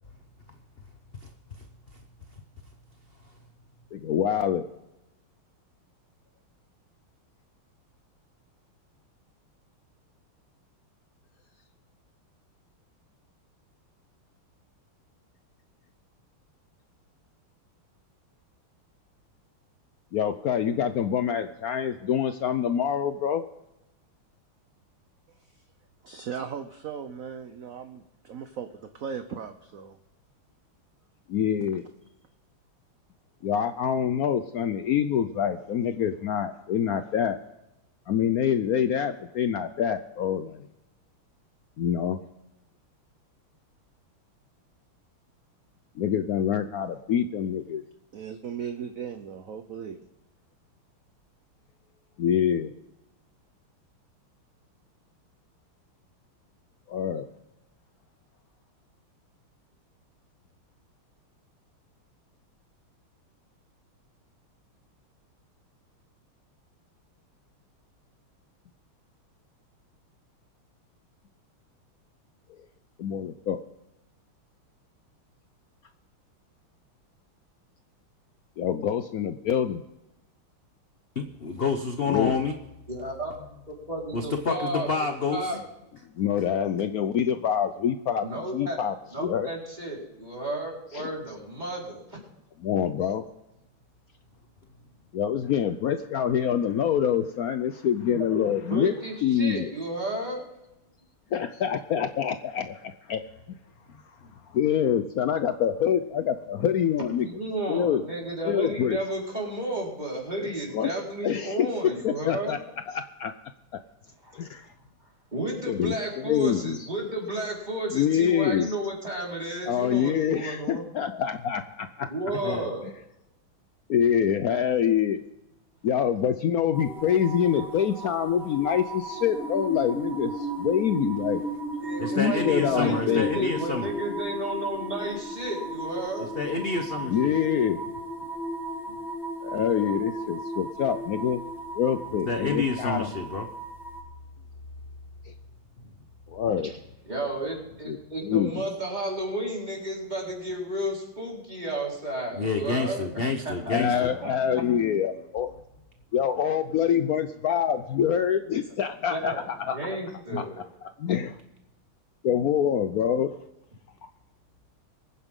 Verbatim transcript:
Take a while. Yo, cut, you got them bum ass Giants doing something tomorrow, bro? Shit, I hope so, man. You know, I'm I'm gonna fuck with the player prop, so. Yeah. Yo, I, I don't know, son. The Eagles, like, them niggas not, they not that. I mean, they they that, but they not that, bro. Like, you know, niggas done learn how to beat them niggas. Yeah, it's gonna be a good game though, hopefully. Yeah. All right. Come on, let's go. Yo, Ghost in the building. Ghost, what's going on, homie? What's the fuck is the vibe, Ghost? You know that, nigga, we the vibes, we pop, no we that, pop. No right? That shit, you heard? Word the mother. Come on, bro. Yo, it's getting brisk out here on the low, though, son. This shit getting a little risky. Shit, you heard? Yeah, son, I got the hood, I got the hoodie on, nigga. Come on, nigga, the hoodie brisk. Never come off, but hoodie is what? Definitely on, bro. With the black forces, with the black forces, yeah. T Y, you know what time it is. Oh, you know yeah. Whoa. Yeah, hell yeah. Yo, but you know, it be crazy in the daytime, it be nice as shit, bro. Like, niggas wavy, like. It's that Indian summer, it's that Indian summer. Niggas ain't on no nice shit, you heard? It's that Indian summer. Yeah. Hell yeah, this shit switch up, nigga. Real quick. It's that Indian summer shit, bro. Word. Yo, it, it, it's the month of Halloween, nigga. It's about to get real spooky outside. Yeah, right? gangster, gangster, gangster. Hell uh, yeah. Oh, yo, all bloody bunch vibes, you heard? Gangster. Come on, bro.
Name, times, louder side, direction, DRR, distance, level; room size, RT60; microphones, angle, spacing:
voice 1, 3.9-4.7 20.1-23.4 31.3-31.8 33.4-37.4 38.1-40.7 41.8-42.2 46.0-47.8 52.2-52.7 56.9-57.3 73.0-73.6 78.6-79.8 82.0-82.4 86.2-89.5 90.9-91.1 92.6-93.3 95.1-99.7 101.3-103.2 103.5-103.6 104.5-107.4 107.7-108.0 108.4-109.0 110.7-110.9 111.2-112.6 112.9-113.3 114.3-114.6 115.6-116.9 117.3-117.4 117.9-118.8 119.7-122.1 122.8-122.9 123.9-125.2 125.8-131.4 132.1-133.7 137.0-137.9 139.4-141.4 141.7-143.1 145.3-145.4 146.3-146.7 147.8-148.0 148.2-148.6 152.7-152.8 153.7-155.5 156.1-159.9 160.3-160.5 160.8-161.4 162.2-163.3, left 9 dB, 85° left, 9 dB, 0.8 m, -26 dB
voice 2, 26.0-30.0 48.1-50.0, right 7 dB, 60° right, 8 dB, 0.9 m, -37 dB
voice 3, 81.2-82.5 84.1-85.6 122.4-122.7 132.0-133.9 136.2-137.4 138.9-139.0 142.3-143.5 152.3-154.1, left 4 dB, 45° left, 5 dB, 0.7 m, -29 dB
voice 4, 82.9-83.3 83.7-84.9 85.3-85.6 88.2-88.8 89.1-92.2 98.3-100.4 107.2-112.6 114.2-114.4 115.3-120.8 122.0-122.9 131.8-136.4 147.0-154.6 159.1-159.4 159.7-160.7, right 1 dB, 20° right, -4 dB, 4.7 m, -32 dB
sound 1, 126.7-144.0, right 1 dB, ahead, 2.8 m, -35 dB
23.5 x 10.0 x 3.7 m, 0.91 s
omnidirectional pair, 2.4 m